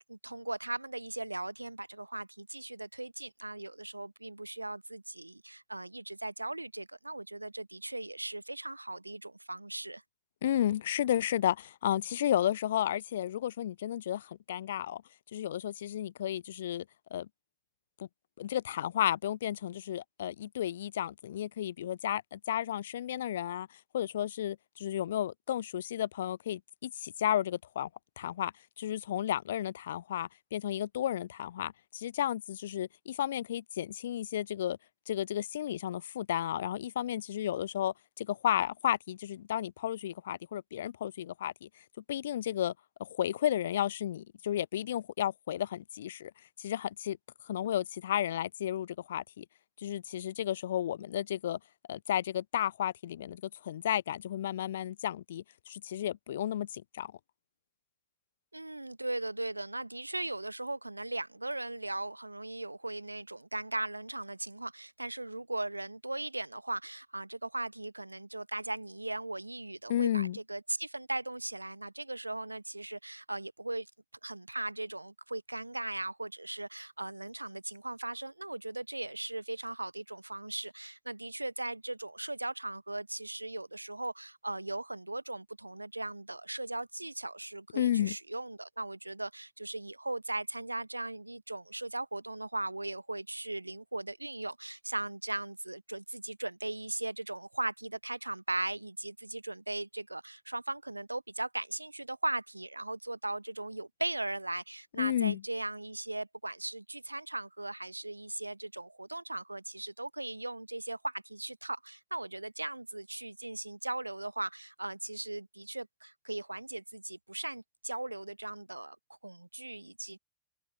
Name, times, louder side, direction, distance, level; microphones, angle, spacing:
voice 1, 0.1-10.0 58.5-73.9 74.2-119.0 119.2-120.2, right 2 dB, 85° right, 0.9 m, -38 dB
voice 2, 10.4-15.0 15.3-16.8 17.1-17.3 18.0-18.1 18.4-23.7 23.9-27.9 28.2-28.5 28.8-34.8 35.1-41.7 42.1-42.7 43.0-46.3 46.6-47.2 47.5-49.4 49.8-51.6 51.9-57.1 69.9-70.4 87.7-88.1 105.0-105.4, left 11 dB, 60° left, 0.4 m, -33 dB
figure-of-eight pair, 90°, 0 cm